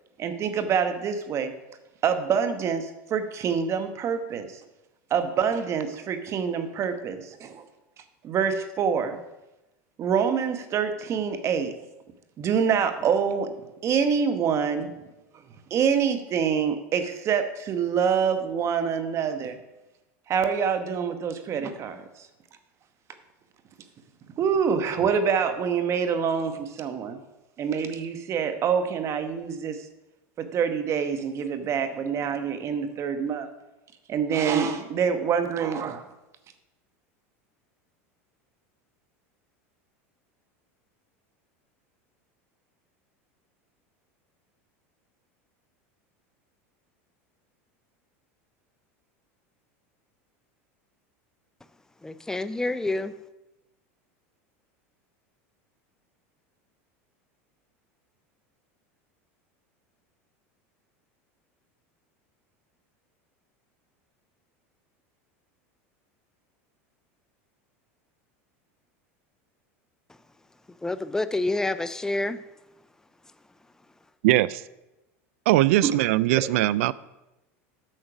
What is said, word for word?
And think about it this way: abundance for kingdom purpose. Abundance for kingdom purpose. Verse four, Romans thirteen eight. Do not owe anyone anything except to love one another. How are y'all doing with those credit cards? Whew. What about when you made a loan from someone and maybe you said, oh, can I use this for thirty days and give it back, but now you're in the third month. And then they're wondering, I can't hear you. Brother Booker, you have a share? Yes. Oh, yes, ma'am. Yes, ma'am. I,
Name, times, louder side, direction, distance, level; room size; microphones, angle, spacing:
voice 1, 0.2-1.5 2.0-4.6 5.1-7.6 8.2-9.2 10.0-11.7 12.4-13.5 13.8-14.9 15.7-19.6 20.3-22.3 24.4-27.2 27.6-29.8 30.4-33.5 34.1-36.0 75.8-76.0, right 7 dB, 40° right, 1.1 m, -26 dB
voice 2, 52.0-53.1 70.8-72.4, left 2 dB, 5° left, 0.5 m, -28 dB
voice 3, 74.2-74.6 75.5-76.9, right 16 dB, 75° right, 0.3 m, -20 dB
8.9 x 6.4 x 6.0 m
supercardioid pair, 105°, 7 cm